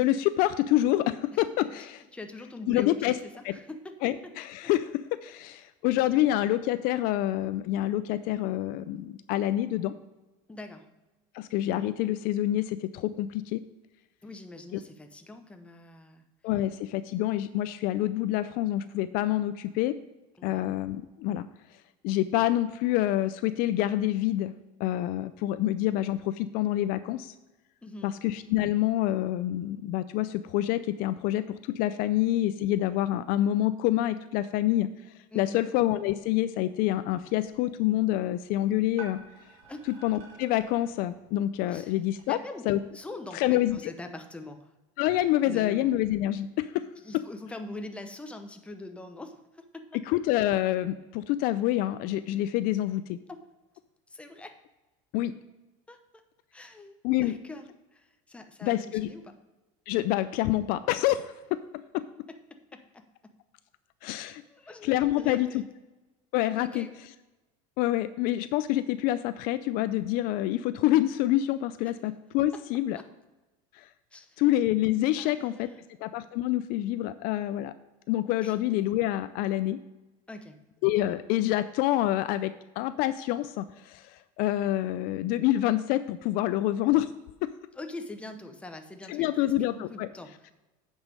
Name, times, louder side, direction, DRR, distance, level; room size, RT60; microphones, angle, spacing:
voice 1, 0.0-2.0 2.7-3.1 3.4-3.5 4.0-9.9 11.3-13.6 14.7-14.8 16.4-20.0 20.4-21.5 22.0-24.5 24.8-27.3 28.0-34.9 35.3-39.2 40.0-42.4 42.7-42.8 43.3-43.9 45.0-46.9 50.1-53.2 55.1-55.3 57.0-57.4 58.6-59.1 59.9-62.0 64.0-64.4 64.8-65.6 66.3-66.9 67.8-73.0 73.8-73.9 74.4-75.7 76.0-77.7 78.1-79.8 80.8-87.1 87.4-87.5 89.1-90.1, left 14 dB, 55° left, 13 dB, 0.4 m, -27 dB
voice 2, 2.1-4.4 10.5-10.9 14.2-16.2 20.4-20.7 27.8-28.1 35.3-35.7 39.7-39.9 41.7-41.9 42.3-42.6 42.9-44.7 45.4-45.9 47.0-50.0 53.3-53.4 54.1-54.6 55.9-56.0 56.5-57.0 57.2-59.4 62.3-63.0 64.4-65.6 66.6-66.9 71.9-72.0 72.5-72.6 73.0-73.1 74.1-74.4 75.2-75.9 78.4-78.5 80.3-80.6 87.8-90.5, left 2 dB, 5° left, 6 dB, 0.7 m, -43 dB
Dragging baseball bat, 37.1-42.3, right 3 dB, 75° right, 3.3 m, -52 dB
8.9 x 5.5 x 5.1 m, 1.1 s
supercardioid pair, 135°, 18 cm